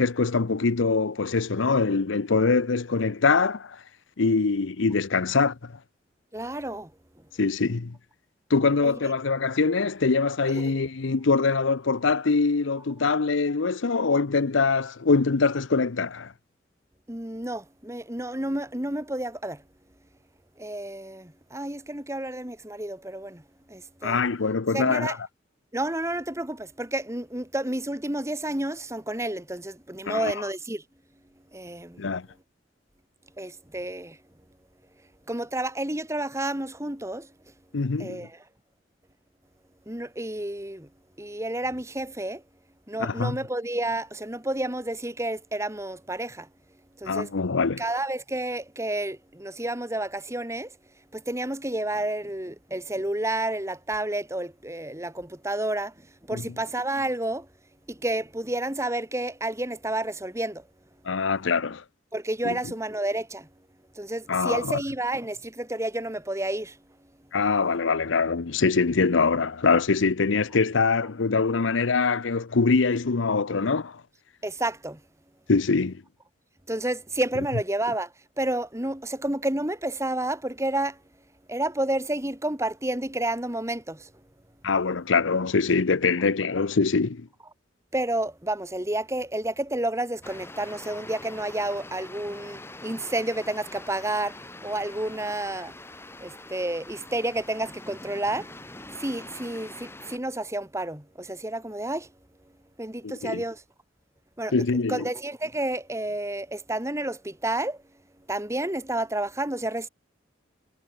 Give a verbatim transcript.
les cuesta un poquito, pues eso, ¿no? El, el poder desconectar y, y descansar. Claro. Sí, sí. ¿Tú cuando te vas de vacaciones te llevas ahí tu ordenador portátil o tu tablet o eso o intentas, o intentas desconectar? No, me, no, no, me, no me podía... A ver. Eh, ay, es que no quiero hablar de mi exmarido, pero bueno. Este, ay, bueno, pues nada. Era, no, no, no, no te preocupes, porque mis últimos diez años son con él, entonces pues, ni modo de no decir. Eh, claro. Este... Como traba, él y yo trabajábamos juntos, uh-huh. eh, no, y, y él era mi jefe, no, no me podía, o sea, no podíamos decir que éramos pareja. Entonces, ah, vale. cada vez que, que nos íbamos de vacaciones, pues teníamos que llevar el, el celular, la tablet o el, eh, la computadora, por si pasaba algo y que pudieran saber que alguien estaba resolviendo. Ah, claro. Porque yo era su mano derecha. Entonces, ah, si él vale. se iba, en estricta teoría yo no me podía ir. Ah, vale, vale, claro. Sí, sí, entiendo ahora. Claro, sí, sí. Tenías que estar de alguna manera que os cubríais uno a otro, ¿no? Exacto. Sí, sí. Entonces, siempre me lo llevaba. Pero, no, o sea, como que no me pesaba porque era, era poder seguir compartiendo y creando momentos. Ah, bueno, claro. Sí, sí. Depende, claro. Sí, sí. Pero, vamos, el día que el día que te logras desconectar, no sé, un día que no haya algún incendio que tengas que apagar o alguna este, histeria que tengas que controlar, sí, sí, sí, sí nos hacía un paro. O sea, sí era como de, ay, bendito sea Dios. Bueno, sí, sí. Con decirte que eh, estando en el hospital, también estaba trabajando, o sea, recién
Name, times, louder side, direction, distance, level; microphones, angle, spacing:
voice 1, 0.0-3.8 4.2-5.7 7.4-8.0 8.5-16.3 24.0-25.2 30.1-30.3 32.0-32.3 37.7-38.2 43.0-43.4 47.1-47.8 56.3-56.4 61.0-61.8 62.4-62.6 64.3-64.7 67.3-74.0 75.5-76.0 84.6-87.3 103.0-103.4 104.5-105.0, left 4 dB, 85° left, 0.7 m, -23 dB
voice 2, 6.3-6.9 8.8-8.9 10.5-10.8 17.1-19.6 20.6-23.4 23.7-24.2 24.7-25.2 25.7-30.8 31.5-32.0 33.4-34.2 35.3-37.3 38.0-38.4 39.9-40.9 41.2-42.4 42.9-46.5 47.0-47.3 47.8-50.7 51.1-55.9 56.3-57.5 57.9-60.6 62.1-63.5 63.9-66.8 74.4-75.0 76.7-78.1 78.4-81.0 81.5-84.1 87.9-94.4 94.6-95.7 96.2-98.5 99.0-102.1 102.8-103.6 104.4-104.5 104.9-107.8 108.3-109.9, right 1 dB, 15° right, 2.5 m, -30 dB
sound 1, 90.2-100.2, left 2 dB, 15° left, 4.7 m, -44 dB
head